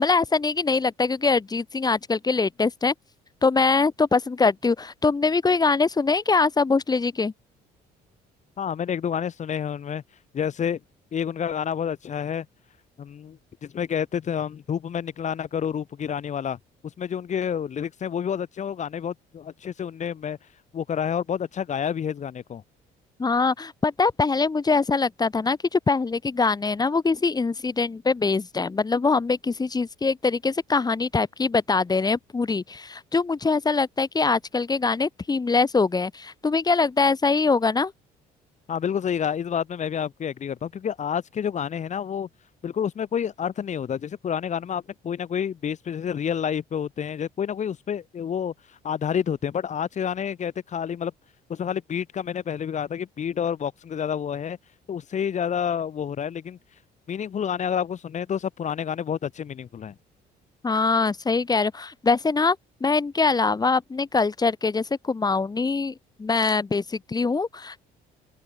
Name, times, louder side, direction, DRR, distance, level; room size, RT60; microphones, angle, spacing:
voice 1, 0.0-2.9 3.4-7.3 23.2-37.9 60.6-62.6 62.8-67.8, left 4 dB, 25° left, 5.9 m, -23 dB
voice 2, 8.6-10.0 10.3-10.8 11.1-12.5 13.0-16.6 17.0-20.4 20.7-22.6 38.7-42.3 42.6-51.1 51.5-54.6 54.9-56.6 57.1-59.9, left 8 dB, 45° left, 5.6 m, -29 dB
open air
cardioid pair, 110°, 17 cm